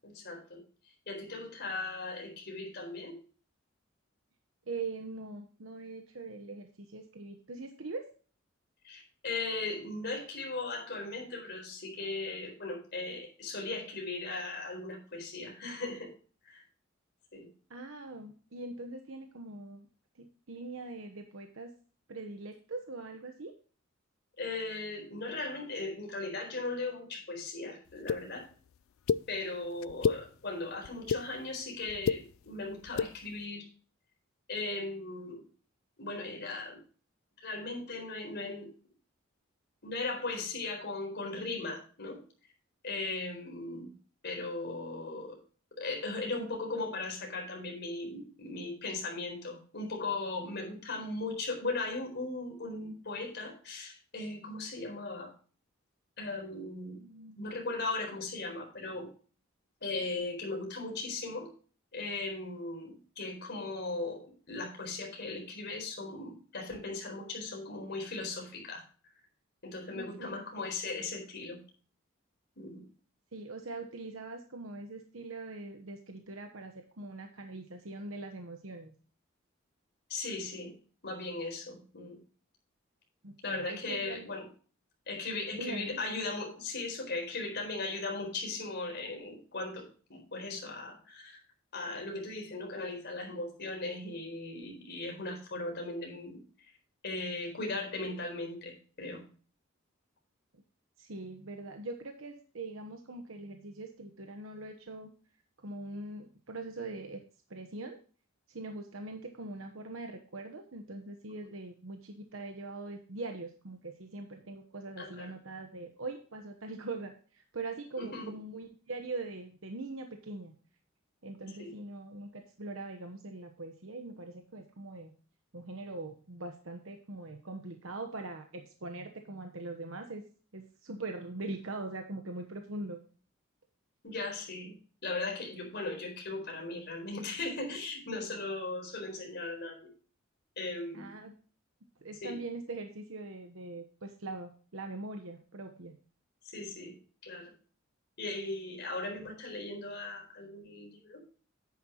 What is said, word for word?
exacto. ¿Y a ti te gusta escribir también? Eh, no, no he hecho el ejercicio de escribir. ¿Tú sí escribes? Eh, no escribo actualmente, pero sí que, bueno, eh, solía escribir a- algunas poesías. Sí. Ah, y entonces tiene como ti- línea de, de poetas predilectos o algo así. Eh, no realmente, en realidad yo no leo mucho poesía, la verdad, pero cuando hace muchos años sí que me gustaba escribir. eh, bueno, era realmente no, no, no era poesía con, con rima, ¿no? Eh, pero era un poco como para sacar también mi, mis pensamientos. Un poco, me gusta mucho, bueno, hay un, un, un poeta, eh, ¿cómo se llamaba? Um, no recuerdo ahora cómo se llama, pero eh, que me gusta muchísimo, eh, que es como las poesías que él escribe son, te hacen pensar mucho, son como muy filosóficas. Entonces me gusta más Sí, como ese, ese estilo. Mm. sí, o sea, utilizabas como ese estilo de, de escritura para hacer como una canalización de las emociones. Sí, sí, más bien eso. Mm. La Ok, verdad es que, igual, bueno, escribir, dime, escribir dime. ayuda, sí, eso que escribir también ayuda muchísimo en cuanto, pues eso, a, a lo que tú dices, ¿no? Canalizar las emociones y, y es una forma también de eh, cuidarte mentalmente, creo. Sí, verdad. Yo creo que es, digamos, como que el ejercicio de escritura no lo he hecho como un proceso de expresión, sino justamente como una forma de recuerdos. Entonces, sí, desde muy chiquita he llevado de- diarios, como que sí, siempre tengo cosas así Ajá. anotadas de hoy pasó tal cosa, pero así como, como muy diario de, de niña pequeña. Entonces, Sí, sí, no, nunca he explorado, digamos, en la poesía y me parece que es como de un género bastante como de complicado para exponerte como ante los demás. Es, es súper delicado, o sea, como que muy profundo. ya sí. La verdad es que yo, bueno, yo escribo para mí realmente, no se lo suelo enseñar a nadie. Eh, Ah, es sí, también este ejercicio de, de pues, la, la memoria propia. sí, sí, claro. ¿Y, y ahora mismo estás leyendo a- algún libro?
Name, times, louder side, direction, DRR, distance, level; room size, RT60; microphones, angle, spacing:
voice 1, 0.0-0.6 1.1-3.2 8.8-16.1 16.4-16.6 17.3-17.5 24.4-28.5 29.3-33.7 34.5-35.4 36.0-36.8 37.4-38.7 39.8-42.2 42.8-43.9 44.2-45.4 45.8-55.3 56.2-57.0 57.4-59.1 59.8-61.5 61.9-68.8 69.6-71.6 72.6-72.8 80.1-80.7 81.0-82.2 83.4-84.5 85.1-91.4 91.7-96.4 97.0-99.2 111.3-111.4 115.0-115.3 118.0-118.3 121.4-121.7 134.0-134.8 135.0-139.9 140.6-141.2 142.2-142.4 146.4-146.9 147.2-147.5 148.2-151.2, left 3 dB, 55° left, 2 dB, 4.3 m, -38 dB
voice 2, 4.7-8.0 17.7-19.9 20.2-21.7 22.1-23.5 57.0-57.4 69.9-70.5 73.3-78.9 83.2-84.3 85.5-86.0 101.0-105.1 105.6-107.2 107.5-108.0 108.5-120.5 121.2-125.1 125.5-130.2 130.5-133.0 140.9-141.3 142.0-146.0, right 2 dB, 80° right, 4 dB, 1.1 m, -42 dB
sound 1, 28.1-28.2 29.1-29.2 29.8-30.2 30.8-31.2 31.9-32.2 32.9-33.1, left 6 dB, 85° left, 0.4 m, -28 dB
10.0 x 9.6 x 3.0 m, 0.39 s
head